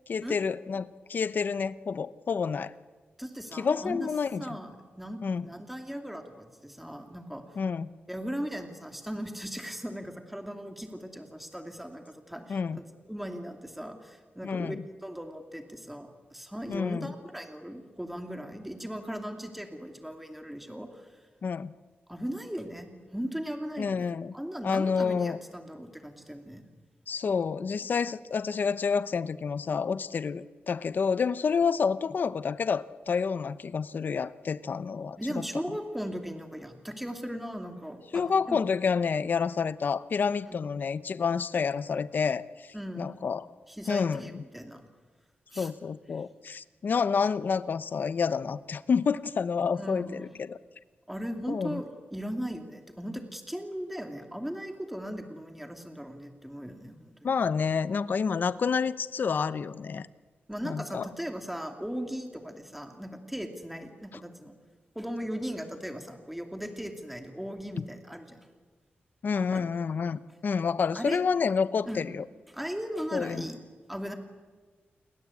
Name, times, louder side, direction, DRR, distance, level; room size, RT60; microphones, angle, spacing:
voice 1, 0.1-2.7 3.5-4.6 5.2-5.5 7.6-7.9 12.5-12.8 14.4-14.8 16.7-17.1 21.4-21.7 23.8-24.3 24.6-25.4 27.1-35.2 38.1-43.5 43.9-44.4 45.6-50.6 51.5-51.8 57.2-60.1 60.6-61.1 67.8-67.9 69.2-72.3 73.1-73.5, left 5 dB, 50° left, 15 dB, 0.8 m, -29 dB
voice 2, 3.2-4.1 4.4-7.4 8.1-12.6 13.1-14.8 15.0-21.2 22.1-26.6 35.2-38.6 40.5-40.6 42.7-43.2 43.7-44.8 45.5-45.7 46.1-46.2 49.8-50.4 51.1-57.3 60.5-64.5 64.9-68.5 69.5-69.7 70.9-71.2 71.8-72.1 72.5-73.6 73.9-74.1, equal, 5° right, 5 dB, 2.5 m, -38 dB
28.5 x 23.0 x 8.4 m, 1.4 s
wide cardioid pair, 160°, 4 cm